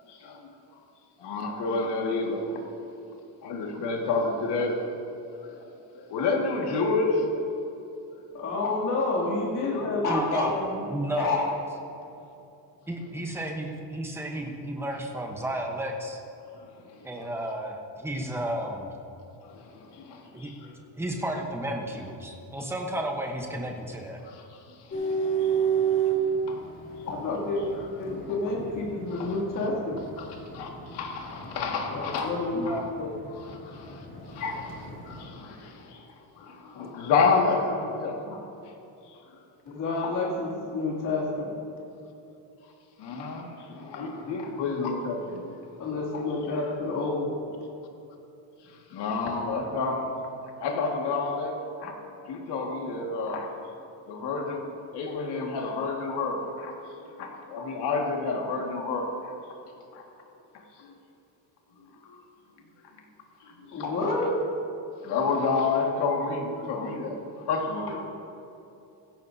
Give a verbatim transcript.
أنا حوالي أيضا حدث كان talking today. Will that do Jewish? Oh no, he didn't have a problem. No. He he said he he said he, he learns from Zion Lex, and uh, he's um he he's part of the Memkeels. In some kind of way, he's connected to that. I thought the the Memkeels were New Testament. Zion Lex. Zion Lex is New Testament. Uh-huh. He, he plays New Testament. Unless he goes back to the old. No, I thought, I thought Zion Lex, you told me that uh, the virgin, Abraham had a virgin birth. I mean, Isaac had a virgin birth. What? That was Zion Lex told me, told me that personally.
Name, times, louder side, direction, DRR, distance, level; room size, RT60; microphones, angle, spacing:
voice 1, 0.1-0.5 1.2-2.6 3.4-4.9 5.4-5.5 6.1-7.2 9.7-9.9 16.9-17.1 19.4-20.5 24.2-24.4 24.9-26.6 28.1-28.2 29.1-29.3 30.2-30.3 30.5-32.3 32.6-32.8 33.7-34.0 34.3-34.4 35.1-36.1 36.4-38.4 43.0-45.5 48.9-50.2 50.6-51.9 52.3-53.5 54.1-54.6 54.9-56.7 57.0-59.3 59.9-60.0 60.5-60.9 63.4-63.5 65.0-68.1, left 4 dB, 65° left, 1 dB, 1.9 m, -29 dB
voice 2, 8.3-10.9 11.2-11.4 27.0-27.6 28.0-30.1 31.9-33.1 34.4-34.5 39.6-41.7 45.7-47.6 63.7-64.5, left 2 dB, 45° left, -5 dB, 2.7 m, -29 dB
voice 3, 10.1-10.5 10.9-11.4 12.9-16.2 17.0-18.9 20.3-20.5 21.0-24.2 32.5-32.8, right 1 dB, 5° right, 1 dB, 1.0 m, -32 dB
sound 1, 24.9-35.2, right 6 dB, 30° left, 2.3 m, -32 dB
16.5 x 15.5 x 2.7 m, 2.8 s
cardioid pair, 175°, 44 cm